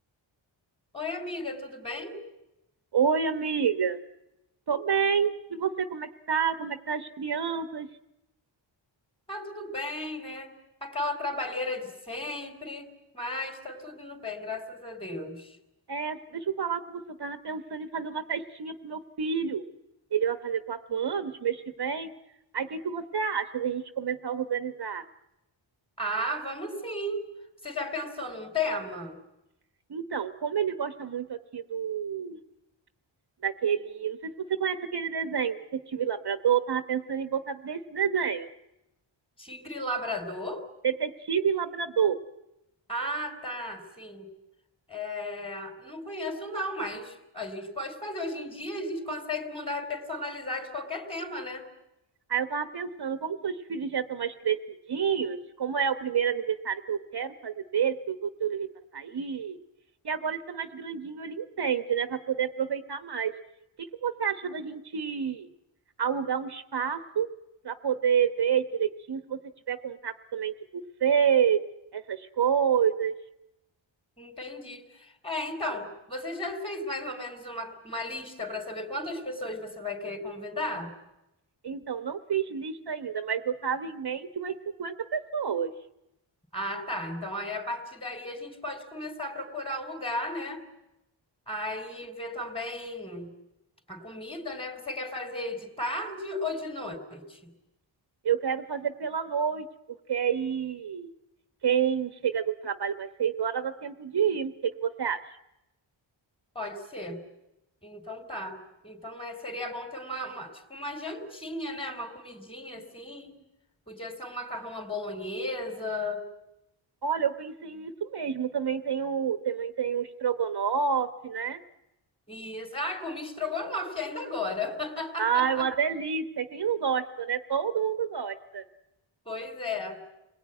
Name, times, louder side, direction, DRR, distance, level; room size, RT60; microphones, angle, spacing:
voice 1, 0.9-2.2 9.3-10.5 10.8-15.6 26.0-27.3 27.6-29.2 39.4-40.6 42.9-44.3 44.9-51.6 74.2-80.9 86.5-90.6 91.5-93.3 93.9-97.5 106.5-107.2 107.8-113.4 113.9-116.2 122.3-125.7 129.3-130.0, left 1 dB, 10° left, 7 dB, 4.2 m, -35 dB
voice 2, 2.9-4.0 4.7-7.9 15.9-19.6 20.1-22.1 22.5-25.0 29.9-32.4 33.4-34.3 34.6-38.5 40.8-42.2 52.3-58.7 58.9-59.6 60.0-63.3 64.0-65.5 66.0-67.3 67.6-69.4 69.7-70.5 71.0-71.6 71.9-73.1 81.6-84.5 84.8-85.7 98.2-99.7 100.1-101.1 101.6-105.2 117.0-121.6 125.2-128.6, right 7 dB, 55° right, 9 dB, 1.1 m, -29 dB
30.0 x 21.0 x 9.2 m, 0.92 s
wide cardioid pair, 120°, 48 cm